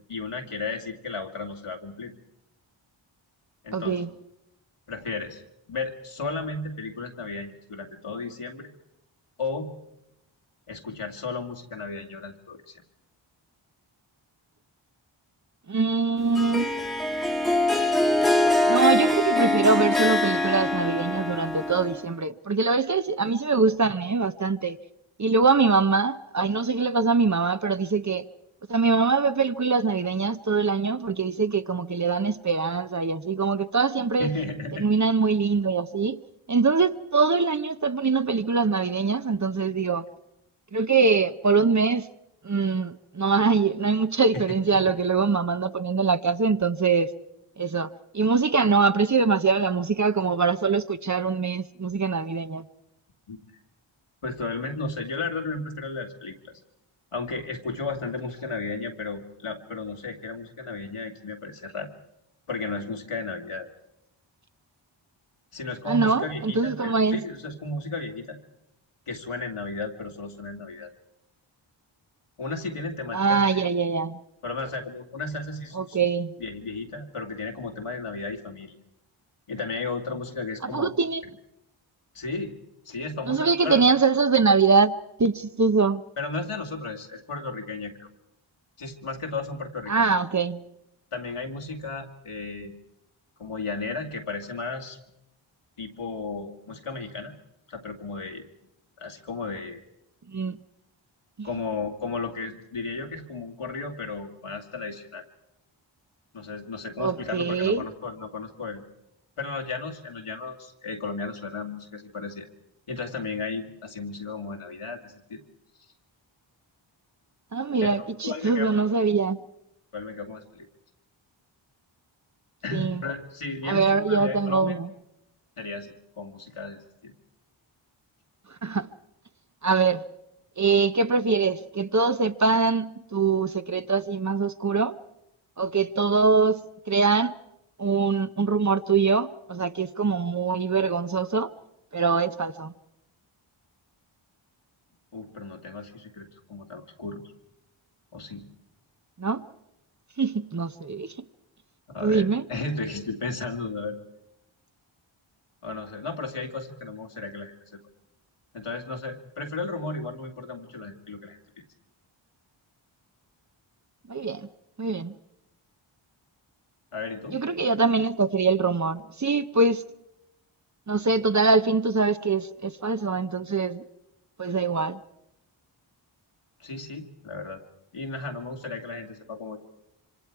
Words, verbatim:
y una quiere decir que la otra no se va a cumplir. Entonces, Ok. ¿prefieres ver solamente películas navideñas durante todo diciembre o escuchar solo música navideña durante todo diciembre? Mm, no, yo creo que prefiero ver solo películas navideñas durante todo diciembre, porque la verdad es que sí- a mí sí me gustan, ¿eh? Bastante. Y luego a mi mamá, ay, no sé qué le pasa a mi mamá, pero dice que, o sea, mi mamá ve películas navideñas todo el año porque dice que como que le dan esperanza y así, como que todas siempre terminan muy lindo y así. Entonces, todo el año está poniendo películas navideñas, entonces digo, creo que por un mes mm, no hay, no hay mucha diferencia a lo que luego mamá anda poniendo en la casa, entonces eso. Y música no, aprecio demasiado la música como para solo escuchar un mes música navideña. Pues todo el mes, no sé, yo la verdad también prefiero las películas. Aunque escucho bastante música navideña, pero, la, pero no sé, es que la música navideña aquí me parece rara, porque no es música de Navidad, sino es Ah, como música ¿no? Entonces, viejita, ¿cómo pero sí, es? sí, o sea, es como música viejita, que suena en Navidad, pero solo suena en Navidad. Unas sí tienen temática Ah, ya, navideña, ya, ya. por lo menos, o sea, como unas salsas sí son Ok. son vie- viejitas, pero que tienen como tema de Navidad y familia. Y también hay otra música que es ¿A poco como, tiene? sí, sí, es No famosa, sabía que pero, tenían salsas de Navidad. Qué chistoso. pero no es de nosotros, es, es puertorriqueña, creo. Sí, es- más que todas son Ah, puertorriqueñas. ok. También hay música eh, como llanera que parece más tipo música mexicana, o sea, pero como de, así como de, Mm, como, como lo que diría yo que es como un corrido, pero más tradicional. No sé, no sé cómo ok. explicarlo porque no conozco, no conozco el, pero en los llanos, en los llanos eh, colombianos suena música así parecida. Y entonces también hay así música como de Navidad, de ese estilo. Ah, mira, qué Igual me quedo chistoso, con, no sabía. igual me quedo con las películas. Sí. Pero si A vienes ver, tú ahora una ya Navidad en tengo Colombia, uno. sería así, con música de ese estilo. A ver, eh, ¿qué prefieres? ¿Que todos sepan tu secreto así más oscuro? ¿O que todos crean un, un rumor tuyo? O sea, que es como muy vergonzoso, pero es falso. Uf, pero no tengo así secretos como tan oscuros. ¿O sí? ¿No? No sé. A Tú ver, dime. estoy, estoy pensando, a ver. O no sé. No, pero sí hay cosas que no me gustaría que la gente sepa. Entonces, no sé. Prefiero el rumor, igual no me importa mucho la gente- lo que la gente piense. Muy bien, muy bien. A ver, ¿y tú? Yo creo que yo también escogería el rumor. Sí, pues, no sé, total, al fin tú sabes que es, es falso, entonces, pues da igual. Sí, sí, la verdad. Y nada, no me gustaría que la gente sepa cómo.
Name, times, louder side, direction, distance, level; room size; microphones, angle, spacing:
voice 1, 0.1-2.1 3.6-4.0 4.9-5.4 5.7-8.7 9.4-9.7 10.7-12.8 23.8-23.9 34.2-34.9 44.3-44.6 53.3-53.4 54.2-56.5 57.1-61.9 62.5-63.7 65.5-68.4 69.1-70.9 72.4-73.7 74.4-76.1 76.4-78.8 79.5-80.9 82.1-82.6 82.8-83.8 86.2-88.1 88.8-90.1 91.1-92.7 93.4-95.0 95.8-97.3 97.7-98.4 99.0-99.8 101.4-105.2 106.3-108.9 109.4-112.5 112.9-115.4 117.8-118.8 119.9-120.7 122.6-124.8 125.6-127.1 145.1-147.2 148.1-148.5 151.9-154.0 155.6-157.8 158.5-161.4 166.9-167.4 176.6-177.6 177.9-179.6, left 3 dB, 85° left, 2.4 m, -34 dB
voice 2, 3.7-4.1 15.7-16.7 18.7-24.8 25.2-28.3 28.7-34.3 34.8-36.2 36.5-40.1 40.7-42.1 42.4-47.1 47.6-52.6 65.9-67.2 73.1-74.2 75.7-76.3 80.6-81.2 83.3-86.0 89.9-90.6 100.3-100.6 101.4-101.5 107.0-107.8 117.5-119.4 122.7-123.0 123.7-124.9 128.6-128.9 129.6-130.0 130.6-135.0 135.6-136.6 136.9-137.3 137.8-141.5 141.9-142.7 149.2-149.5 150.2-151.1 152.0-152.4 164.1-164.5 164.8-165.1 167.3-169.8 170.9-173.8 174.4-175.0, right 4 dB, 35° right, 0.8 m, -23 dB
Harp, 16.4-22.1, left 1 dB, ahead, 1.3 m, -23 dB
26.5 x 25.5 x 4.7 m
cardioid pair, 50°, 50 cm